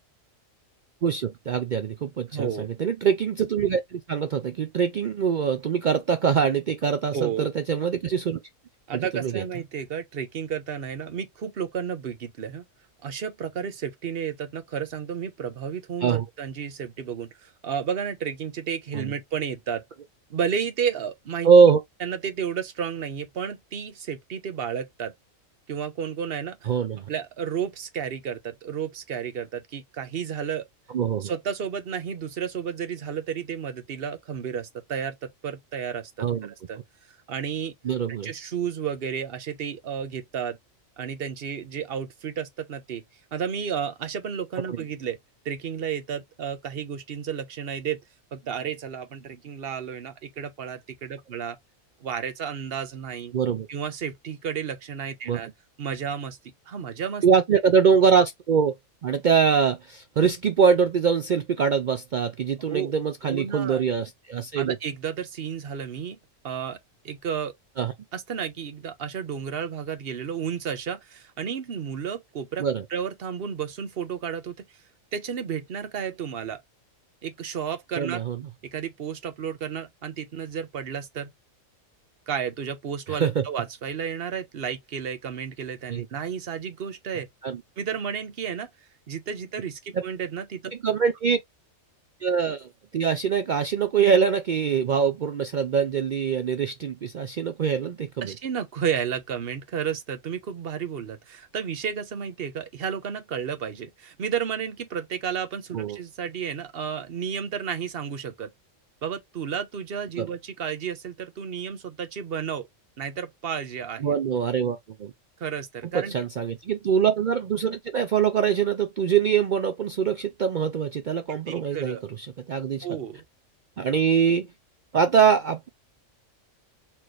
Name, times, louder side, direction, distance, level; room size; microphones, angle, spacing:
voice 1, 1.0-8.4 8.9-9.4 16.0-16.2 18.9-19.1 21.4-21.8 26.7-27.0 30.9-31.3 36.2-36.5 37.8-38.3 53.3-53.7 55.3-55.4 57.2-58.7 59.0-64.8 67.8-67.9 72.6-72.8 78.0-78.4 83.1-83.4 85.9-86.0 87.4-87.6 89.9-90.0 90.8-91.4 92.2-98.3 105.7-106.0 110.2-110.3 114.0-115.1 115.9-122.9 123.8-124.5 124.9-125.7, right 7 dB, 70° right, 0.4 m, -23 dB
voice 2, 2.3-2.7 7.1-7.5 8.9-12.6 13.0-19.8 20.3-21.5 22.0-25.1 25.7-26.7 27.1-30.7 31.2-36.8 37.3-37.7 38.2-40.6 41.0-43.0 43.3-45.2 45.4-48.0 48.3-51.6 52.0-53.3 53.7-55.5 55.8-56.4 56.7-57.2 62.6-62.9 63.2-63.8 64.6-66.2 66.4-66.8 67.0-67.5 68.1-72.6 72.9-74.5 75.1-76.6 77.2-78.3 78.7-81.3 82.3-87.3 87.8-88.7 89.1-90.7 98.2-108.5 109.0-112.7 113.0-114.1 115.4-116.1 121.3-122.0 122.8-123.2, right 7 dB, 50° right, 0.9 m, -32 dB
4.4 x 3.0 x 3.1 m
omnidirectional pair, 1.4 m